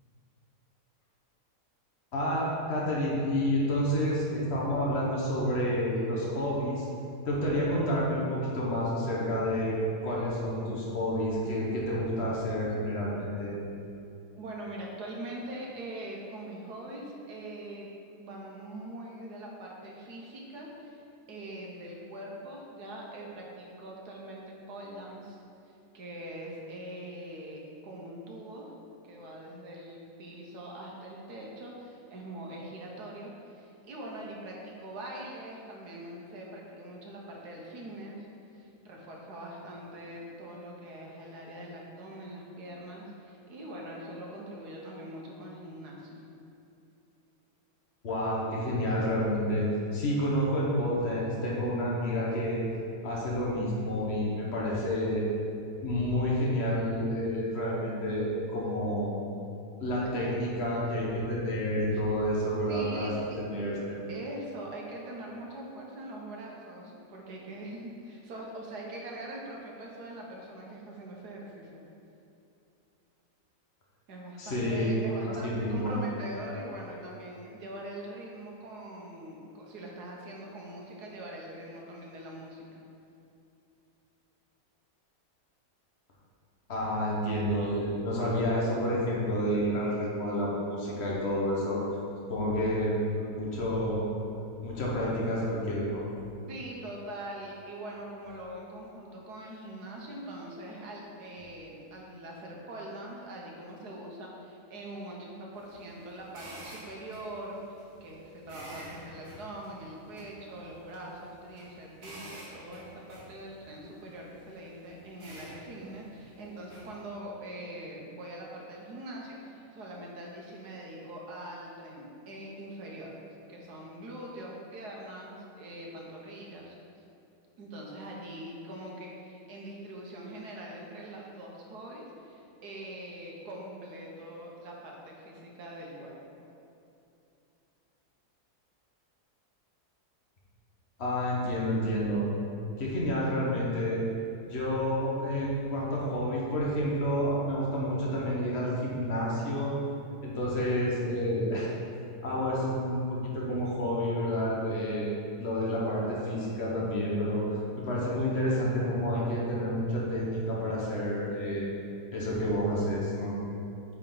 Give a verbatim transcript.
Ah, Katherine, y entonces estábamos hablando sobre los hobbies. ¿Te gustaría contarme un poquito más acerca de cuáles son tus hobbies, qué, qué te gusta hacer generalmente? Bueno, mira, actualmente eh, con mis hobbies eh, van muy de la parte física eh, del cuerpo. Ya eh, practico actualmente pole dance, que es eh, con un tubo que va desde el piso hasta el techo, es, mo- es giratorio. Y bueno, allí practico bailes, también se practica mucho la parte del fitness, refuerza bastante todo lo que es el área del abdomen, las piernas, y bueno, eso lo contribuyo también mucho con el gimnasio. Wow, qué genial realmente. Sí, conozco el pole dance, tengo una amiga que hace lo mismo y me parece muy genial eh, realmente como la técnica que hay que tener y todo eso, ¿verdad? Para Sí, sostenerse. eso, hay que tener mucha fuerza en los brazos, porque hay que, so- o sea, hay que cargar el propio peso de la persona que está haciendo ese ejercicio. Es bastante, es Sí, así bastante mismo. comprometedor y bueno, y también llevar el ritmo con, con- si lo estás haciendo con música, llevar el ritmo también de la música. Ah, entiendo. Eh, No sabía eso, por ejemplo, de ir al ritmo de la música y todo eso. Supongo que mucho, mucha práctica se requiere, ¿no? Sí, total. Y bueno, como lo hago en conjunto con el gimnasio, entonces al, eh, al hacer pole dance, allí como se usa en un ochenta por ciento la parte superior, que se trabaja desde el abdomen, el pecho, los brazos, tríceps, bíceps, toda esta parte del tren superior que se le dice en el área fitness. Entonces cuando eh, voy a la parte del gimnasio, solamente allí sí me dedico al tren eh, inferior, que son glúteos, piernas, eh, pantorrillas. Entonces allí como que en distribución general entre los dos hobbies, eh, completo la parte física del cuerpo. Ah, entiendo, entiendo. Qué genial realmente. Yo, en cuanto a hobbies, por ejemplo, me gusta mucho también ir al gimnasio. Entonces, eh, hago eso un, un poquito como hobby, ¿verdad? Eh, lo de la parte física también, pero me parece muy interesante cómo hay que tener mucha técnica para hacer eh, eso que vos haces, ¿no?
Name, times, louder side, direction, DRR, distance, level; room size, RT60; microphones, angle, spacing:
voice 1, 2.1-6.9 7.2-9.8 10.0-13.6 48.0-49.6 49.9-52.6 53.0-55.2 55.8-59.1 59.8-63.1 63.4-64.1 74.4-74.9 75.3-76.0 86.7-91.8 92.3-93.0 93.3-94.0 94.6-96.0 141.0-142.2 142.8-144.0 144.5-149.7 150.2-151.7 152.2-155.1 155.4-161.7 162.1-163.3, equal, 40° left, -5 dB, 1.5 m, -29 dB
voice 2, 14.4-17.9 18.2-25.4 25.6-28.7 29.0-38.3 38.5-46.1 60.0-60.1 62.7-63.1 64.1-71.8 74.1-82.7 96.5-123.2 123.5-126.8 127.6-136.5 150.0-150.5, right 1 dB, 75° right, -2 dB, 1.6 m, -43 dB
sound 1, 105.5-117.0, right 1 dB, 40° right, 1.6 m, -50 dB
8.8 x 4.6 x 3.9 m, 2.7 s
omnidirectional pair, 1.8 m